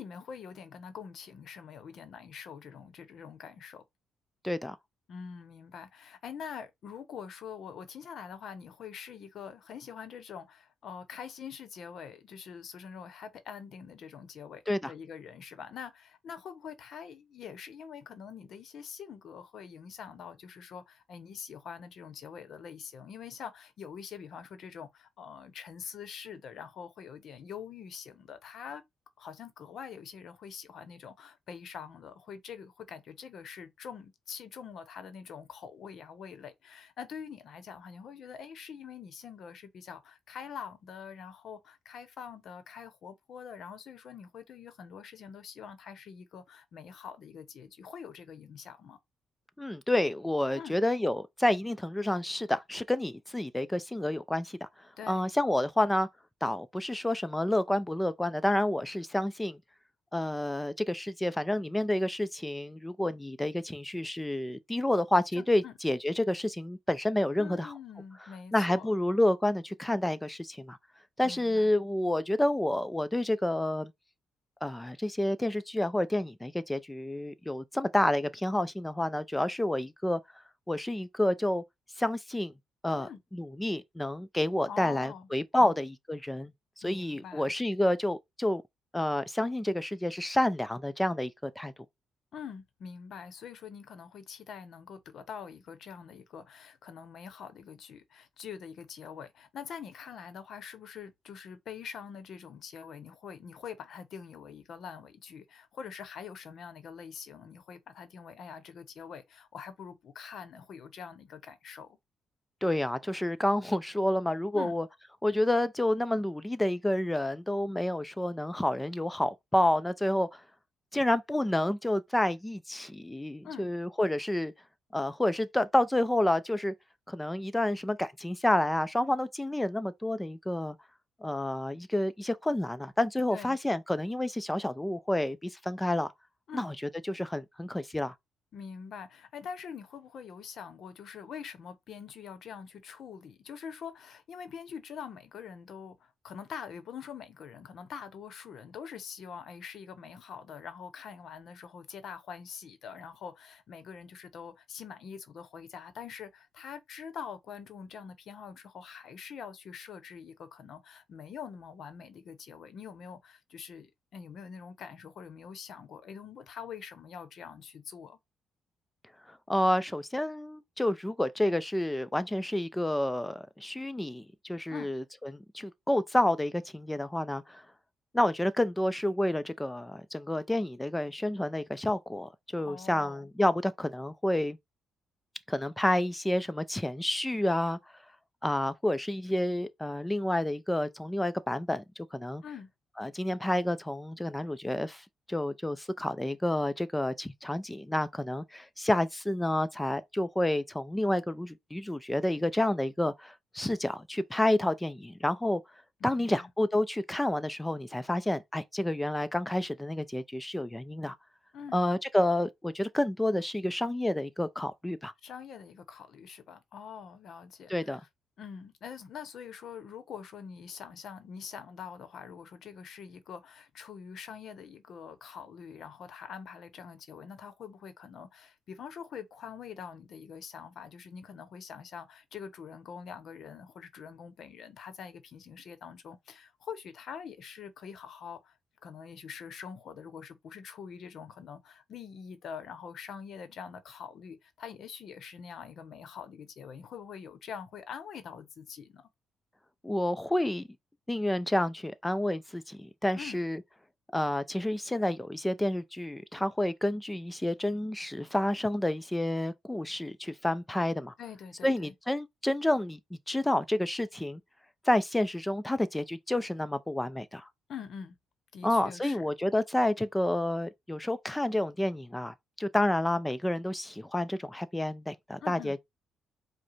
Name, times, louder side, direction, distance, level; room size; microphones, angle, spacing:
voice 1, 0.0-3.8 5.1-14.6 14.9-28.8 29.2-49.0 50.5-50.8 55.0-55.3 65.3-65.7 67.4-68.9 71.2-71.7 82.9-83.2 84.6-85.3 85.6-85.7 86.8-87.5 92.3-112.0 114.5-114.7 123.4-123.7 133.3-133.6 136.5-136.7 138.5-168.2 174.7-174.9 182.6-183.3 192.4-192.7 206.0-206.5 211.5-211.8 215.2-218.1 218.4-238.6 238.8-249.0 253.1-253.4 261.2-261.9 267.7-268.1 268.5-269.3 275.4-275.7, left 7 dB, 65° left, 0.8 m, -45 dB
voice 2, 4.4-4.8 14.7-14.9 49.6-54.7 55.1-56.1 56.4-59.6 60.1-67.7 68.5-70.8 71.2-73.9 74.6-80.2 80.7-81.6 82.0-82.5 82.8-88.6 88.9-91.7 112.6-114.9 115.2-120.4 120.9-124.5 124.9-126.7 127.1-130.8 131.2-136.1 136.5-136.7 137.1-138.1 169.3-177.6 178.1-184.6 185.5-187.8 188.4-192.4 193.0-205.6 206.0-211.2 211.7-215.1 217.7-218.0 249.8-250.7 251.1-253.6 254.1-261.1 261.6-263.0 263.3-264.4 264.9-267.5 268.6-275.8, left 1 dB, 10° left, 0.5 m, -29 dB
4.9 x 2.2 x 4.2 m
cardioid pair, 90°, 0 cm